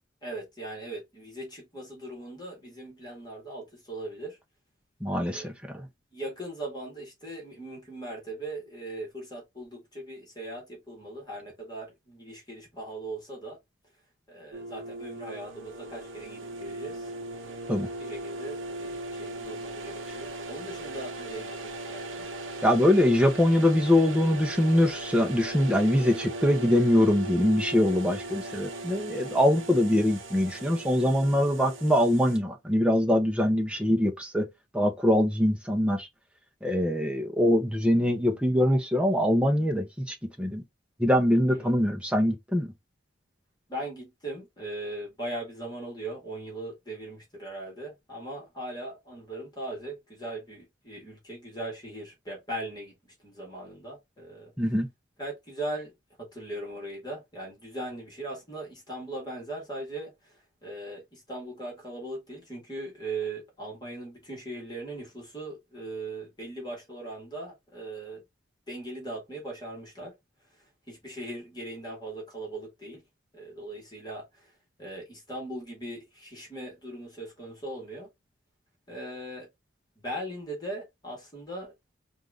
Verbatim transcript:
Evet yani evet vize çıkması durumunda bizim planlarda alt üst olabilir. Ee, Maalesef ya. Yakın zamanda işte mümkün mertebe e, fırsat buldukça bir seyahat yapılmalı. Her ne kadar gidiş geliş pahalı olsa da e, zaten ömrü hayatımızda kaç kere gidip geleceğiz. Tabii. Bir şekilde bir şeyin bulunması gerekiyor. Onun dışında nereye gitmek istersin? Ya böyle Japonya'da vize olduğunu düşünülürse, düşün, yani vize çıktı ve gidemiyorum diyelim, bir şey oldu başka bir sebeple. E, Avrupa'da bir yere gitmeyi düşünüyorum. Son zamanlarda da aklımda Almanya var. Hani biraz daha düzenli bir şehir yapısı, daha kuralcı insanlar. E, o düzeni, yapıyı görmek istiyorum ama Almanya'ya da hiç gitmedim. Giden birini de Hmm. tanımıyorum. Sen gittin mi? Ben gittim. Ee, bayağı bir zaman oluyor. on yılı devirmiştir herhalde. Ama hala anılarım taze. Güzel bir e, ülke, güzel şehir. Be- Berlin'e gitmiştim zamanında. Ee, Hı hı. gayet güzel hatırlıyorum orayı da. Yani düzenli bir şehir. Aslında İstanbul'a benzer. Sadece e, İstanbul kadar kalabalık değil. Çünkü e, Almanya'nın bütün şehirlerinin nüfusu e, belli başlı oranda e, dengeli dağıtmayı başarmışlar. Hiçbir şehir gereğinden fazla kalabalık değil. E, dolayısıyla e, İstanbul gibi şişme durumu söz konusu olmuyor. E, Berlin'de de aslında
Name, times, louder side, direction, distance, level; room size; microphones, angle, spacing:
voice 1, 0.2-4.4 5.1-5.5 6.1-13.6 14.3-17.1 17.4-17.7 18.0-22.3 41.5-41.7 43.7-52.9 53.2-54.5 55.2-55.9 56.2-60.1 60.6-68.2 68.7-70.1 70.9-73.0 73.3-74.2 74.8-78.1 78.9-79.5 80.0-81.7, right 1 dB, 20° left, 1.9 m, -39 dB
voice 2, 5.0-5.9 17.7-17.9 22.6-34.5 34.7-36.1 36.6-40.6 41.0-42.7 54.6-54.9, left 1 dB, 5° right, 0.9 m, -23 dB
sound 1, 14.5-32.4, right 2 dB, 70° right, 0.9 m, -38 dB
4.5 x 2.6 x 3.6 m
head